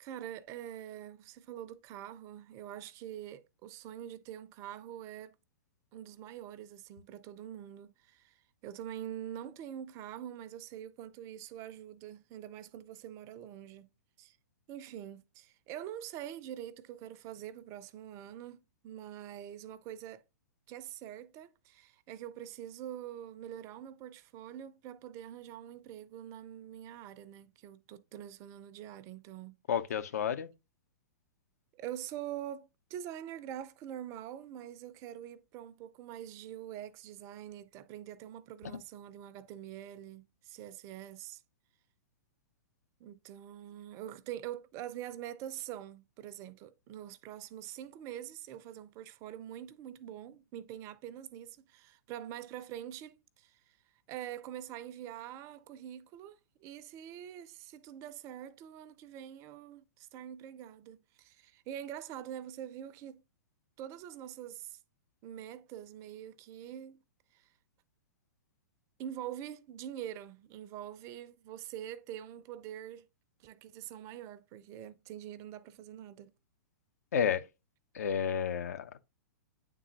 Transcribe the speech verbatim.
Cara, é, você falou do carro. Eu acho que o sonho de ter um carro é um dos maiores, assim, pra todo mundo. Eu também não tenho um carro, mas eu sei o quanto isso ajuda, ainda mais quando você mora longe. Enfim, eu não sei direito o que eu quero fazer pro próximo ano, mas uma coisa que é certa é que eu preciso melhorar o meu portfólio para poder arranjar um emprego na minha área, né? Que eu tô transicionando de área, então. Qual que é a sua área? Eu sou designer gráfico normal, mas eu quero ir para um pouco mais de U X design, aprender até uma programação ali, um H T M L, C S S. Então, eu tenho, eu- as minhas metas são, por exemplo, nos próximos cinco meses eu fazer um portfólio muito, muito bom, me empenhar apenas nisso, para mais para frente é, começar a enviar currículo e se, se tudo der certo, ano que vem eu estar empregada. E é engraçado, né? Você viu que todas as nossas metas meio que envolve dinheiro, envolve você ter um poder de aquisição maior, porque sem dinheiro não dá pra fazer nada. É, é,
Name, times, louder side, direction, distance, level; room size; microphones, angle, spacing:
voice 1, 0.0-5.4 5.9-13.9 14.2-14.4 14.7-20.2 20.7-29.6 31.7-41.4 43.0-53.8 54.1-63.2 63.8-64.8 65.2-67.0 67.3-67.5 69.0-73.1 73.4-76.3, right 11 dB, 35° right, 0.5 m, -45 dB
voice 2, 29.7-30.5 77.1-77.5 77.9-79.0, left 7 dB, 65° left, 0.6 m, -31 dB
9.1 x 3.8 x 2.9 m
figure-of-eight pair, 110°, 9 cm